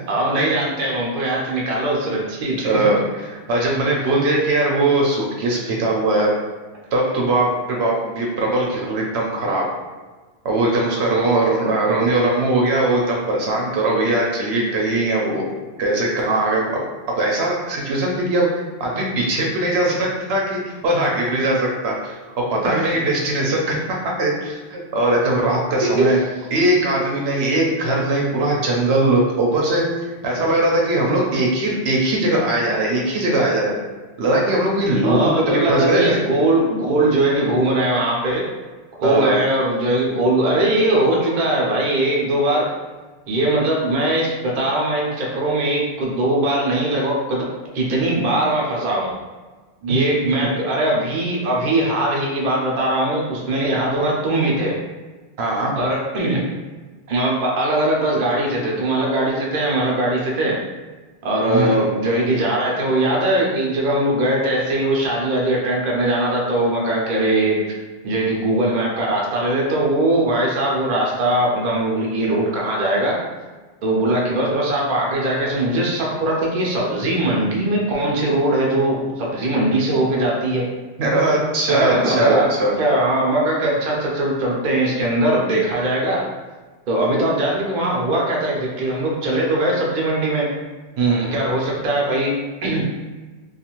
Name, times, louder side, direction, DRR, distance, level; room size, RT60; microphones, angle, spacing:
voice 1, 0.1-2.8 22.6-23.0 25.8-26.1 35.0-38.4 39.0-42.7 43.3-47.5 47.7-49.1 49.8-54.7 55.8-56.4 57.1-60.6 61.2-67.6 68.0-73.2 73.8-80.7 81.7-82.5 82.8-86.2 86.9-90.5 91.2-92.3 92.6-92.8, right 1 dB, 55° right, -3 dB, 0.7 m, -20 dB
voice 2, 2.6-6.3 6.9-9.6 10.4-15.4 15.8-16.8 17.2-22.1 22.5-26.2 26.5-33.7 34.2-35.2 35.5-36.2 37.0-37.1 39.0-39.3 49.9-50.0 55.4-55.7 61.5-61.9 81.0-82.7 91.0-91.3, right 2 dB, 75° right, -2 dB, 0.8 m, -20 dB
2.5 x 2.4 x 2.9 m, 1.3 s
omnidirectional pair, 1.1 m